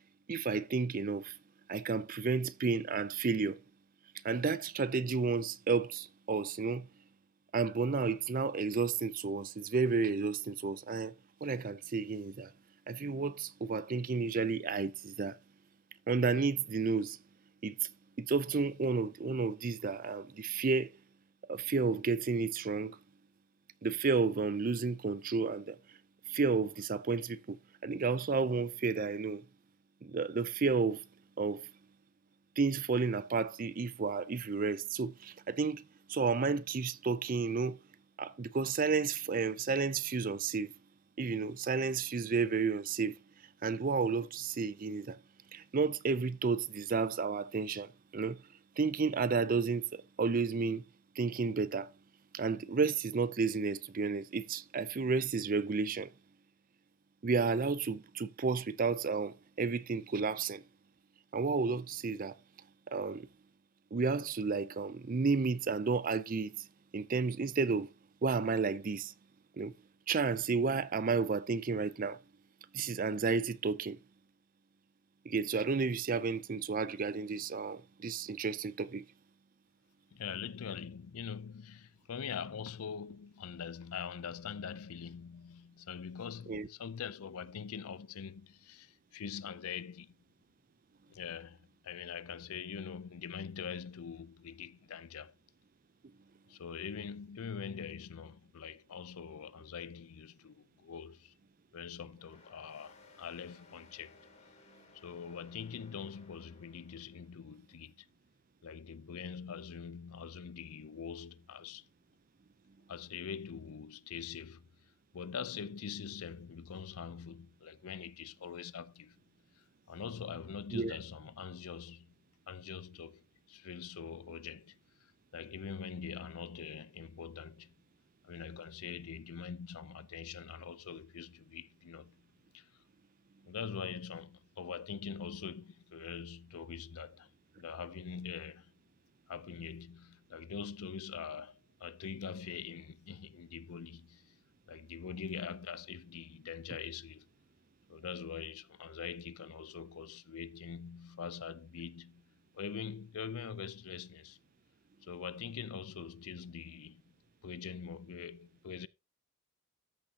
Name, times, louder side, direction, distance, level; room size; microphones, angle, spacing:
voice 1, 0.3-1.4 1.7-3.6 4.2-6.9 7.5-11.1 11.4-12.5 12.9-15.4 16.1-17.2 17.6-17.9 18.2-20.9 21.5-23.0 23.8-25.8 26.3-29.4 30.0-31.0 31.4-31.7 32.6-35.8 36.1-37.8 38.2-40.7 41.2-43.2 43.6-45.2 45.5-48.4 48.8-50.8 51.2-51.9 52.3-56.1 57.2-60.6 61.3-62.4 62.9-63.3 63.9-66.7 66.9-67.9 68.2-69.1 69.6-69.8 70.1-72.2 72.7-74.0 75.3-79.0 86.5-86.7 120.7-120.9, right 4 dB, 40° right, 0.5 m, -32 dB
voice 2, 80.1-90.2 91.1-95.3 96.5-101.3 101.7-104.2 104.9-108.1 108.6-111.9 112.9-114.7 115.1-119.2 119.6-122.1 122.5-127.7 128.2-132.8 133.4-137.3 137.6-138.7 139.3-144.4 144.7-147.3 147.9-154.4 155.0-157.1 157.4-158.9, left 7 dB, 85° left, 0.5 m, -44 dB
sound 1, 102.2-107.3, left 3 dB, 30° left, 2.3 m, -61 dB
13.5 x 6.3 x 2.8 m
head